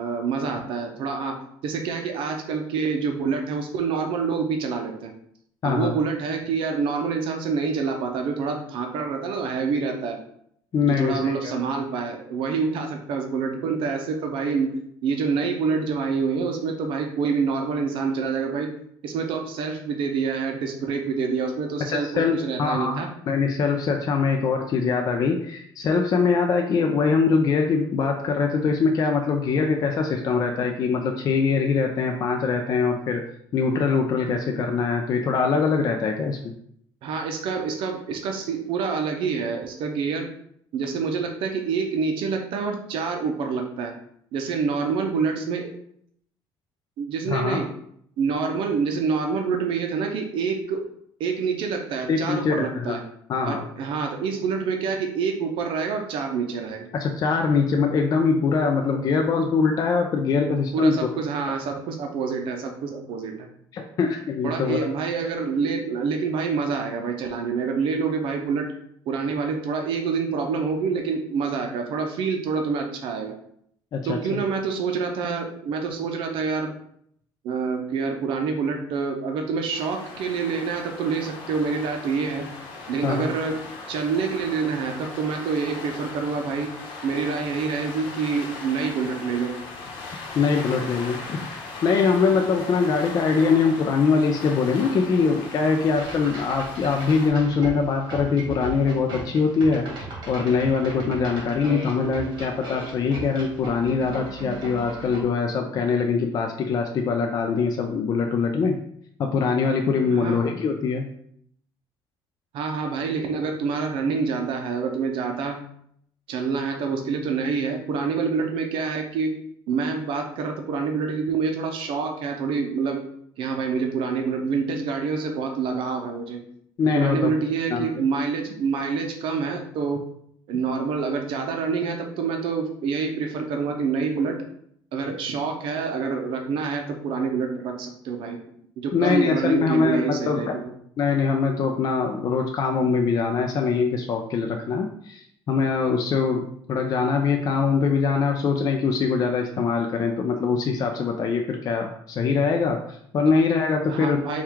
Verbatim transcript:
मज़ा आता है थोड़ा अ, जैसे क्या है कि आजकल के जो बुलेट है उसको नॉर्मल लोग भी चला लेते हैं। अब हाँ, वो हाँ। बुलेट है कि यार नॉर्मल इंसान से नहीं चला पाता, जो थोड़ा धाकड़ रहता है ना, हैवी रहता है, जो नहीं, नहीं, थोड़ा सही मतलब कह रहे संभाल पाए वही उठा सकता है उस बुलेट को। नहीं तो ऐसे तो भाई ये जो नई बुलेट जो आई हुई है उसमें तो भाई कोई भी नॉर्मल इंसान चला जाएगा भाई। इसमें तो अब सेल्फ भी दे दिया है, डिस्क ब्रेक भी दे दिया, उसमें तो अच्छा, सेल्फ सेल्फ, कुछ हाँ, रहता ही नहीं हाँ। था। नहीं, नहीं, सेल्फ से अच्छा हमें एक और चीज़ याद आ गई। सेल्फ से हमें याद आया कि वही हम जो गियर की बात कर रहे थे, तो इसमें क्या मतलब गियर का कैसा सिस्टम रहता है कि मतलब छह गियर ही रहते हैं, पांच रहते हैं, और फिर न्यूट्रल व्यूट्रल कैसे करना है, तो ये थोड़ा अलग अलग रहता है क्या इसमें? हाँ, इसका इसका इसका सी- पूरा अलग ही है इसका गियर। जैसे मुझे लगता है कि एक नीचे लगता है और चार ऊपर लगता है। जैसे नॉर्मल बुलेट्स में, जैसे हाँ, नहीं हाँ। नहीं नॉर्मल जैसे नॉर्मल बुलेट में ये था ना कि एक एक नीचे लगता है, एक चार नीचे ऊपर रहता है, लगता हाँ। है। हाँ, हाँ। और हाँ, तो इस बुलेट में क्या है कि एक ऊपर रहेगा और चार नीचे रहेगा। अच्छा, चार नीचे, मतलब एकदम ही पूरा, मतलब गियर बॉक्स भी उल्टा है और फिर गियर का सिस्टम पूरा भी सब पूरा कुछ, हाँ, उल्टा सब कुछ अपोजिट है, सब कुछ अपोजिट है। है। ये थोड़ा तो ए, बड़ा। भाई अगर ले, लेकिन भाई मजा आएगा भाई चलाने में, अगर ले लोगे भाई बुलेट पुरानी वाली, थोड़ा एक दो दिन प्रॉब्लम होगी लेकिन मजा आएगा, थोड़ा फील थोड़ा तुम्हें अच्छा आएगा। अच्छा, तो क्यों अच्छा। ना, मैं तो सोच रहा था मैं तो सोच रहा था यार, अ, कि यार पुरानी बुलेट, अ, अगर तुम्हें शौक के लिए लेना है तब तो ले सकते हो, मेरी राय तो ये है। लेकिन हाँ, हाँ। अगर चलने के लिए लेना है तब तो मैं तो यही प्रेफर करूंगा भाई, मेरी राय यही रहेगी कि नई बुलेट ले लो। नई बुलेट लेंगे। नहीं, हमें मतलब उतना गाड़ी का आइडिया नहीं, हम पुरानी वाली इसलिए बोले ना, क्योंकि क्या है कि आजकल आप आप भी हम सुने का बात कर रहे थे कि पुरानी वाली बहुत अच्छी होती है, और नई वाले को उतना जानकारी नहीं, तो हमें लगा कि क्या पता आप सही कह रहे हैं, पुरानी ज़्यादा अच्छी आती है। आजकल जो है सब कहने लगे कि प्लास्टिक प्लास्टिक वाला डाल दिए सब बुलेट उलट में, अब पुरानी वाली पूरी लोहे की हाँ, होती है। हाँ, हाँ भाई, लेकिन अगर तुम्हारा रनिंग ज़्यादा है, अगर तुम्हें ज़्यादा चलना है तब उसके लिए तो नहीं है। पुरानी वाली बुलेट में क्या है कि मैं बात कर रहा था पुरानी बुलेट की, क्योंकि मुझे थोड़ा शौक है, थोड़ी मतलब कि हाँ भाई मुझे पुरानी बुलेट, विंटेज गाड़ियों से बहुत लगाव है मुझे। तो नहीं, नहीं, वो पुरानी तो बुलेट ये है कि जानते हैं। माइलेज माइलेज कम है, तो नॉर्मल अगर ज़्यादा रनिंग है तब तो मैं तो यही प्रीफर करूंगा कि नई बुलेट। अगर शौक है, अगर रखना है तो पुरानी बुलेट रख सकते हो भाई, जो नहीं, कम नहीं, असल रनिंग में के हमें लिए ही सही मतलब, रहेगी। नहीं, नहीं, हमें तो अपना रोज काम वाम में भी जाना है, ऐसा नहीं है कि शौक के लिए रखना है। हमें उससे थोड़ा जाना भी है, काम वाम पे भी जाना है, और सोच रहे हैं कि उसी को ज़्यादा इस्तेमाल करें, तो मतलब उसी हिसाब से बताइए फिर क्या सही रहेगा, और नहीं रहेगा तो हाँ फिर। भाई,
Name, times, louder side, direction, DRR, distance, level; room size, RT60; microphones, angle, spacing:
voice 1, 0.0-5.1 5.6-10.2 10.9-18.7 19.0-23.1 37.0-40.3 40.7-43.9 44.3-45.8 47.0-47.7 48.2-50.9 51.2-53.0 53.4-56.9 60.4-63.5 64.4-68.7 69.1-73.3 74.0-76.7 77.4-82.5 82.9-86.7 87.0-89.6 110.1-110.4 112.5-115.7 116.3-119.4 119.7-123.1 123.4-126.4 126.9-130.0 130.5-134.4 134.9-138.4 138.8-140.7 153.3-153.4 153.9-154.4, right 5 dB, 70° right, 3 dB, 0.5 m, -27 dB
voice 2, 5.6-5.9 10.7-11.5 21.9-23.0 23.3-33.2 33.5-36.5 47.3-47.6 52.1-53.0 53.3-53.6 56.9-61.0 63.7-64.9 73.9-74.4 83.0-83.3 90.4-91.5 91.8-108.8 109.2-111.0 126.8-127.3 127.7-127.9 138.9-140.5 141.0-154.2, left 5 dB, 45° left, 3 dB, 0.4 m, -23 dB
sound 1, 79.7-97.3, left 3 dB, 85° left, 0.9 m, -38 dB
sound 2, 95.9-105.2, right 1 dB, 50° right, 1.3 m, -37 dB
4.5 x 2.3 x 3.4 m, 0.68 s
cardioid pair, 120°, 9 cm